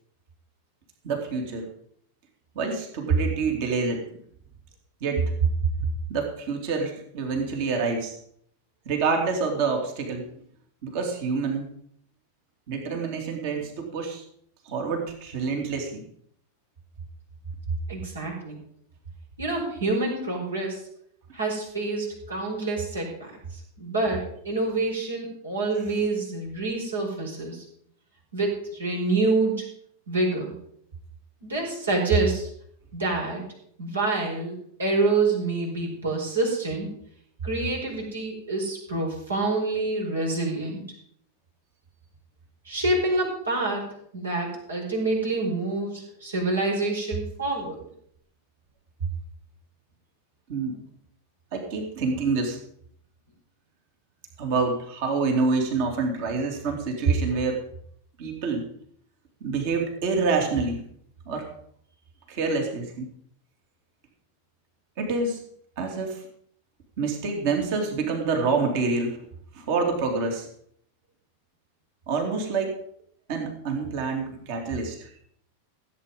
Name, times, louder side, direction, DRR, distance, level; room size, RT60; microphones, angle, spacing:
voice 1, 1.0-1.7 2.5-4.0 5.0-5.3 6.1-8.2 8.8-10.3 10.8-11.7 12.7-14.2 14.6-16.0 50.5-50.8 51.5-52.6 54.4-57.6 58.2-58.7 59.4-60.8 61.3-61.4 62.3-63.1 65.0-65.4 65.8-66.2 67.0-69.2 69.5-70.5 72.1-72.8 73.3-75.1, right 4 dB, 50° right, 2 dB, 2.9 m, -27 dB
voice 2, 17.9-18.6 19.4-20.8 21.3-23.3 23.8-27.6 28.3-29.6 30.1-30.5 31.4-32.5 32.9-33.4 33.8-36.9 37.4-40.8 42.6-43.9 44.1-47.8, right 2 dB, 75° right, 0 dB, 4.8 m, -27 dB
16.0 x 8.6 x 5.3 m, 0.67 s
figure-of-eight pair, 90°, 0 cm